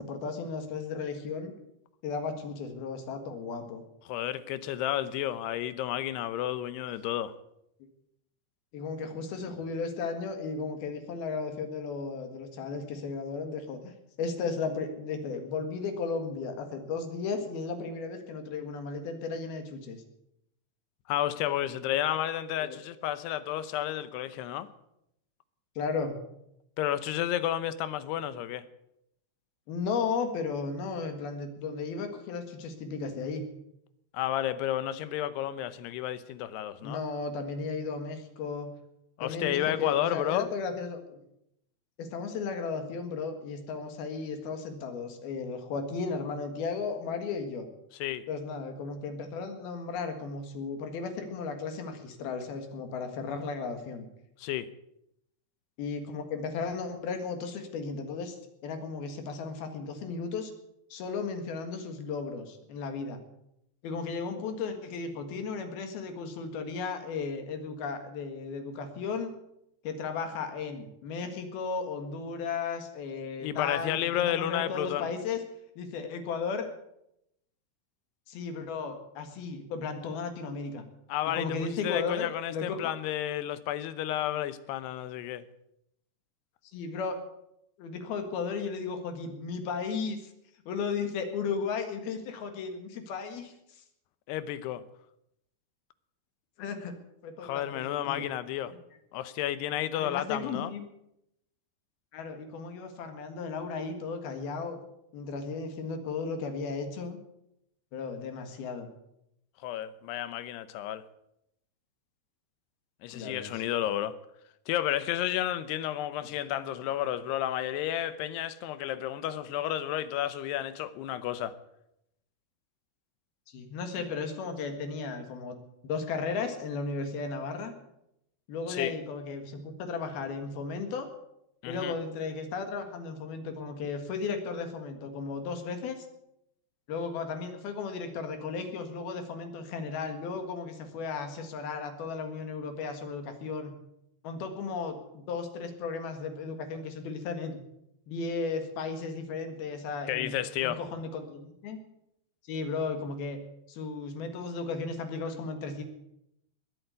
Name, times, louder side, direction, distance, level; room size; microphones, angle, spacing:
voice 1, 0.0-1.5 2.0-3.8 8.7-13.9 14.2-20.0 22.6-22.8 25.8-26.2 29.7-33.5 36.8-38.8 39.2-41.2 42.0-47.7 48.3-54.1 55.8-58.4 58.6-60.5 60.9-63.2 63.8-69.3 69.8-75.4 75.8-76.7 78.3-80.8 81.3-82.9 86.7-87.2 87.8-90.3 90.7-93.8 96.6-96.9 97.2-98.2 99.9-100.8 102.1-104.8 105.1-107.2 107.9-108.9 113.1-113.5 116.2-116.3 123.5-125.5 125.8-127.7 128.5-131.1 131.7-136.1 136.9-143.7 144.2-147.6 148.1-150.3 150.6-151.8 152.5-153.4 153.7-155.8, left 4 dB, 70° left, 3.5 m, -35 dB
voice 2, 4.1-7.3 21.1-24.7 26.8-28.6 34.1-37.0 39.2-40.5 48.0-48.2 54.4-54.7 73.4-75.1 81.1-85.4 94.3-94.8 97.4-98.7 99.1-100.7 109.6-111.0 113.0-114.1 114.7-121.5 124.0-124.1 128.7-129.0 131.6-131.9 150.1-150.8, left 12 dB, 90° left, 3.0 m, -31 dB
20.0 x 8.9 x 8.1 m
omnidirectional pair, 4.6 m